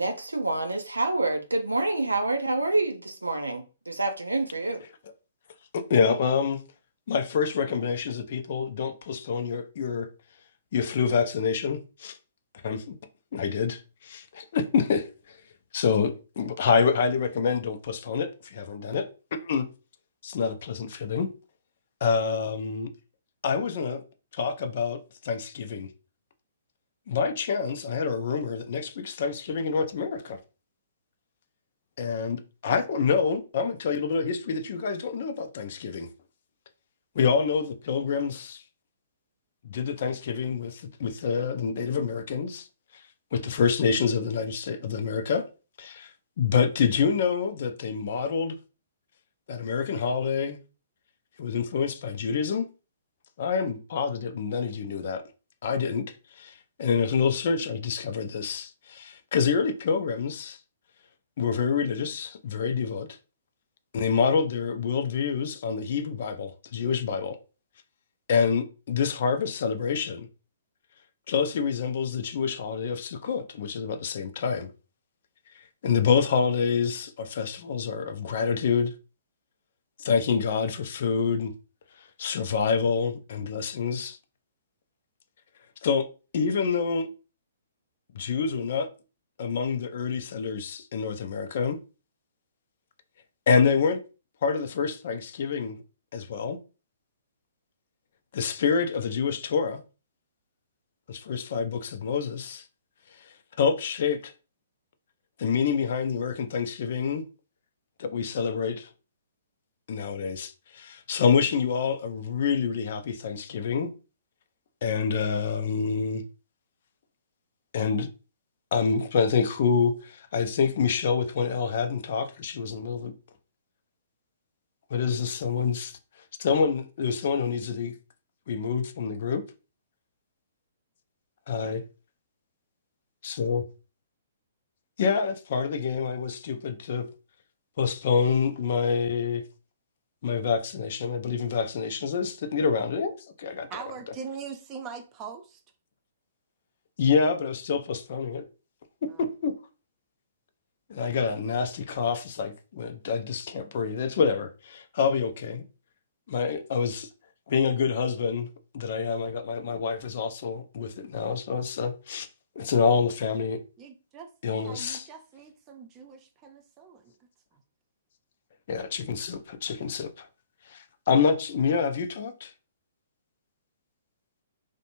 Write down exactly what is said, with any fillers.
Next to Juan is Howard. Good morning, Howard. How are you this morning? This afternoon for you. Yeah, um, my first recommendation is that people don't postpone your your your flu vaccination. Um, I did. So I highly recommend don't postpone it if you haven't done it. It's not a pleasant feeling. Um, I was going to talk about Thanksgiving. By chance, I had a rumor that next week's Thanksgiving in North America. And I don't know. I'm going to tell you a little bit of history that you guys don't know about Thanksgiving. We all know the Pilgrims did the Thanksgiving with with uh, the Native Americans, with the First Nations of the United States of America. But did you know that they modeled that American holiday? It was influenced by Judaism. I am positive none of you knew that. I didn't. And in a little search, I discovered this. Because the early Pilgrims were very religious, very devout, and they modeled their worldviews on the Hebrew Bible, the Jewish Bible. And this harvest celebration closely resembles the Jewish holiday of Sukkot, which is about the same time. And the both holidays or festivals are of gratitude, thanking God for food, survival, and blessings. So even though Jews were not among the early settlers in North America, and they weren't part of the first Thanksgiving as well, the spirit of the Jewish Torah, those first five books of Moses, helped shape the meaning behind the American Thanksgiving that we celebrate nowadays. So I'm wishing you all a really, really happy Thanksgiving. And um, and I'm trying to think who, I think Michelle with one L hadn't talked because she was in the middle of it. What is this? Someone's, someone, there's someone who needs to be removed from the group. I, so, yeah, that's part of the game. I was stupid to postpone my my vaccination. I believe in vaccinations. I just didn't get around to it. It's okay, I got time. Howard, didn't you see my post? Yeah, but I was still postponing it. And I got a nasty cough. It's like I just can't breathe. It's whatever. I'll be okay. My I was being a good husband that I am. I got my, my wife is also with it now, so it's uh, it's an all in the family you just, illness. You just need some Jewish penicillin. That's all. Yeah, chicken soup. Chicken soup. I'm not. Mia, have you talked?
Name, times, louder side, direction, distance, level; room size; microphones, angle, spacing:
voice 1, 0.0-4.8, right 2 dB, 90° right, 0.4 m, -27 dB
voice 2, 5.7-6.6 7.1-10.1 10.7-12.2 12.6-13.0 13.3-15.4 15.7-19.7 20.2-21.3 22.0-22.9 23.4-24.0 24.3-25.9 27.1-30.4 32.0-36.1 37.2-38.6 39.6-42.7 42.9-43.0 43.3-45.5 45.8-48.6 49.5-50.6 51.4-52.7 53.4-55.2 55.6-60.6 61.4-63.1 63.9-67.4 68.3-70.3 71.3-74.7 75.8-78.9 80.0-81.5 82.0-84.2 85.8-86.1 86.3-87.1 88.1-88.9 89.4-91.8 93.5-94.0 94.4-95.8 96.1-96.6 98.3-99.8 101.1-102.6 103.2-104.3 105.4-107.2 108.0-108.9 109.9-113.9 114.8-116.2 117.7-118.1 118.7-123.1 124.9-125.9 126.4-127.9 128.5-129.4 131.5-131.8 133.2-133.6 135.0-137.1 137.8-139.4 140.2-143.7 147.0-148.5 149.2-149.5 150.9-155.6 156.3-157.1 157.5-158.5 158.7-162.3 162.6-163.6 164.4-165.1 168.7-170.3 170.7-172.5, left 6 dB, 55° left, 0.4 m, -27 dB
voice 3, 143.7-145.6 149.1-149.3 163.8-167.1 167.5-167.6, right 6 dB, 30° right, 0.6 m, -42 dB
2.5 x 2.1 x 2.9 m
figure-of-eight pair, 125°, 0 cm